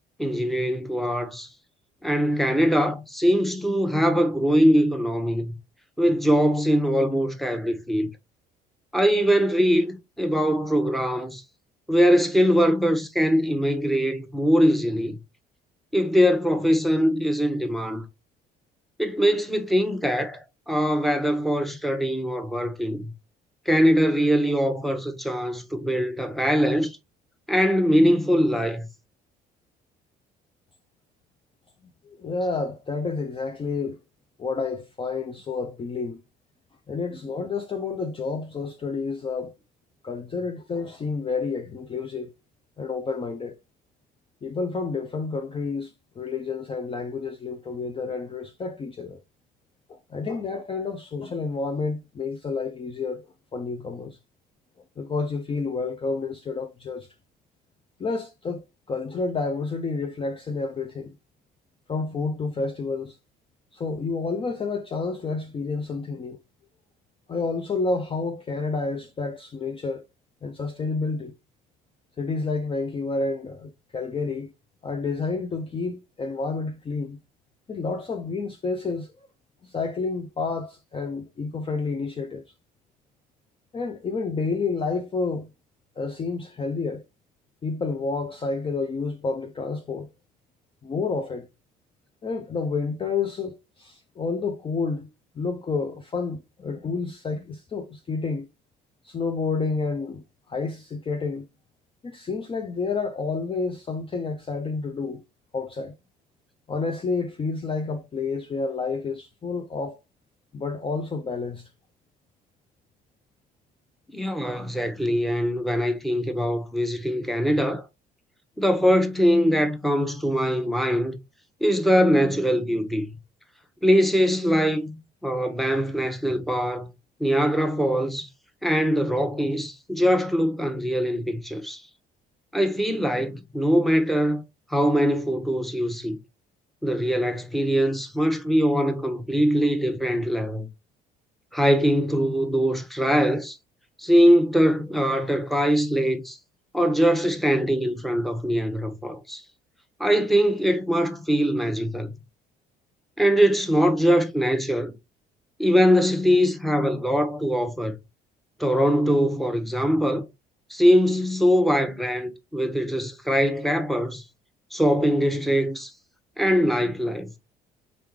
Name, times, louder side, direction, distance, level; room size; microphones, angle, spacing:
voice 1, 0.2-1.5 2.0-5.5 6.0-8.1 8.9-11.4 11.9-15.2 15.9-18.0 19.0-23.1 23.7-27.0 27.5-28.9 114.1-117.8 118.6-121.2 121.6-123.1 123.8-126.9 127.2-128.3 128.6-131.8 132.5-134.4 134.7-136.2 136.8-140.7 141.5-143.6 144.0-146.4 146.7-149.4 150.0-152.1 153.2-154.9 155.6-157.9 158.6-160.2 160.7-164.2 164.7-165.9 166.4-167.3, equal, ahead, 0.9 m, -22 dB
voice 2, 32.0-34.0 34.4-36.2 36.9-39.5 40.0-42.3 42.8-43.6 44.4-49.2 49.9-53.3 53.5-54.2 55.0-57.1 58.0-61.1 61.9-63.2 63.7-66.4 67.3-70.0 70.4-71.3 72.2-74.5 74.8-77.2 77.7-79.1 79.6-82.4 83.7-85.5 86.0-87.0 87.6-90.1 90.8-91.5 92.2-95.1 95.4-98.5 99.0-101.5 102.0-105.2 105.5-105.9 106.7-110.0 110.5-111.7, left 4 dB, 25° left, 0.6 m, -29 dB
3.8 x 3.4 x 3.1 m
hypercardioid pair, 55°, 21 cm